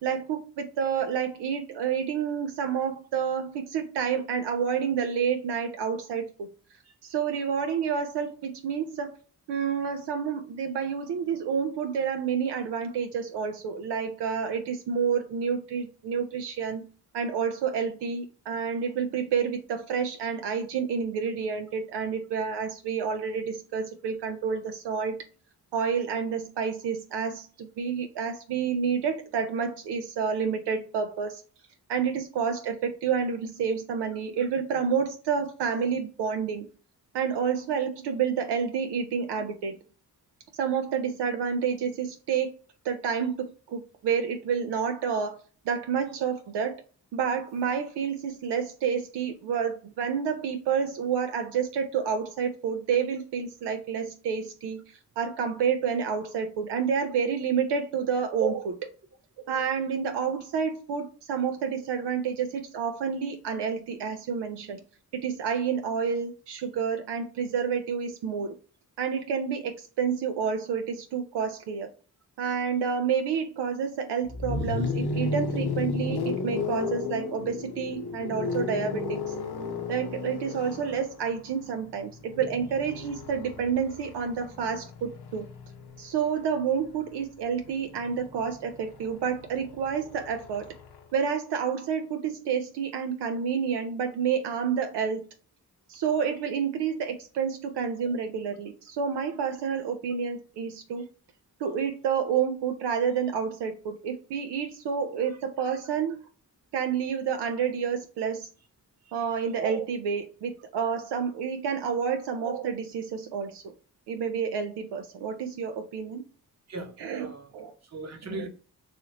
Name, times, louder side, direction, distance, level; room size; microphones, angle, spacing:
voice 1, 0.0-6.5 7.0-9.1 9.5-16.8 17.1-25.2 25.7-31.4 31.9-36.6 37.1-39.7 40.5-42.5 42.8-45.4 45.7-46.8 47.1-58.8 59.4-64.8 65.1-68.5 69.0-71.9 72.4-79.3 79.9-85.4 86.0-90.7 91.1-95.2 95.9-101.0 101.6-106.2 106.7-108.5 109.1-113.6 114.1-116.2 117.0-117.7 118.3-118.5, right 6 dB, 85° right, 0.5 m, -29 dB
sound 1, 74.2-86.2 87.5-91.1, left 4 dB, 70° left, 0.7 m, -34 dB
voice 2, 116.7-117.5 117.8-118.5, right 2 dB, 40° right, 1.0 m, -39 dB
3.2 x 2.7 x 2.8 m
cardioid pair, 55°, 40 cm